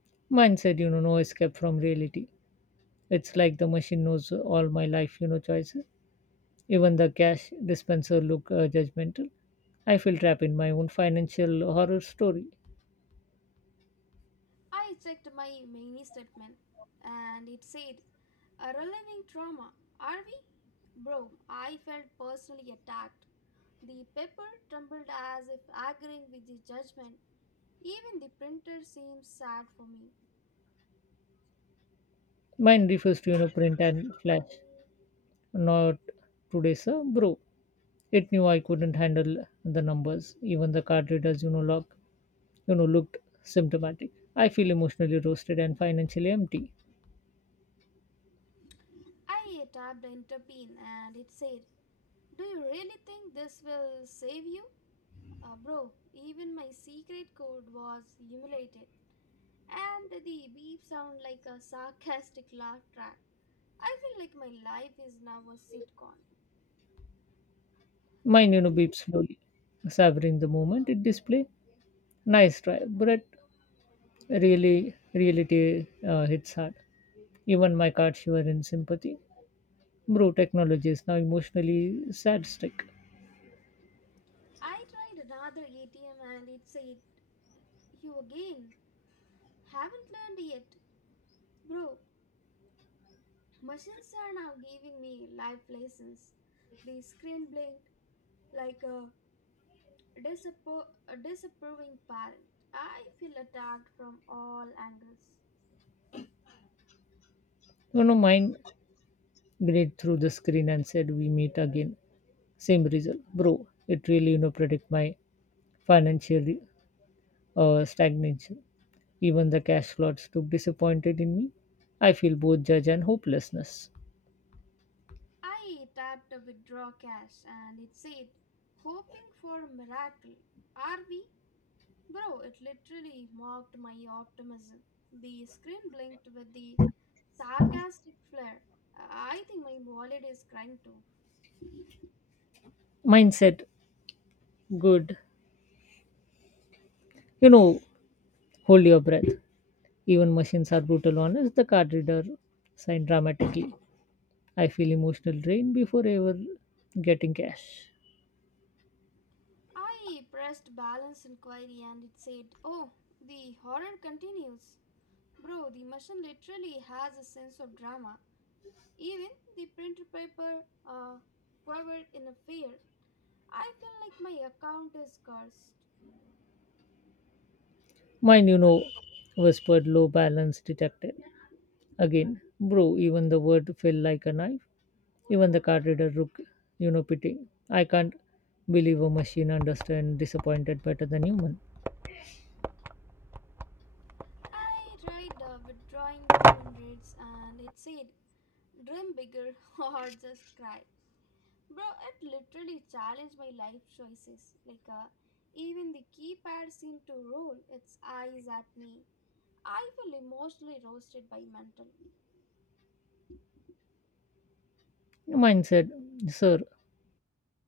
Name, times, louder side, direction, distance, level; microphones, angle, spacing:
voice 1, 0.3-2.3 3.1-5.8 6.7-9.3 9.9-12.5 32.6-34.6 35.5-36.0 36.5-37.4 38.1-41.8 42.7-43.1 43.5-44.1 44.4-46.7 68.2-69.3 69.8-71.5 72.3-73.2 74.3-76.7 77.5-79.2 80.1-82.9 106.1-106.3 107.9-108.6 109.6-111.9 112.6-115.1 115.9-116.6 117.6-118.6 119.2-121.5 122.0-123.9 136.8-136.9 137.6-137.7 143.0-143.6 144.7-145.2 147.4-147.8 148.7-149.4 150.1-152.4 152.9-153.8 154.6-156.6 157.0-157.9 178.2-181.1 182.0-184.6 185.3-186.3 186.8-188.1 188.7-191.6 192.1-192.4 215.3-216.6, left 4 dB, 35° left, 0.4 m, -24 dB
voice 2, 14.7-16.6 17.0-18.0 18.6-19.7 20.0-20.5 21.0-23.1 23.8-27.2 27.8-30.1 48.6-51.7 52.4-54.7 55.4-58.9 59.7-63.2 63.8-66.2 68.6-68.9 84.6-87.0 88.0-88.7 89.7-90.7 91.6-92.0 93.6-96.2 96.8-97.8 98.5-99.1 100.2-102.5 102.7-105.2 106.5-106.6 125.4-128.3 128.8-130.4 130.8-131.3 132.1-134.8 135.1-136.8 137.4-137.9 138.3-138.6 139.0-141.0 141.6-142.1 159.7-163.0 163.2-164.7 165.3-168.2 169.0-171.2 171.7-172.8 173.5-175.7 181.1-181.2 194.5-198.1 198.7-200.9 201.7-204.4 204.7-205.1 205.5-209.0 209.6-212.1 213.3-213.4, left 3 dB, 75° left, 4.4 m, -42 dB
sound 1, 189.0-197.7, right 2 dB, 10° right, 0.7 m, -32 dB
head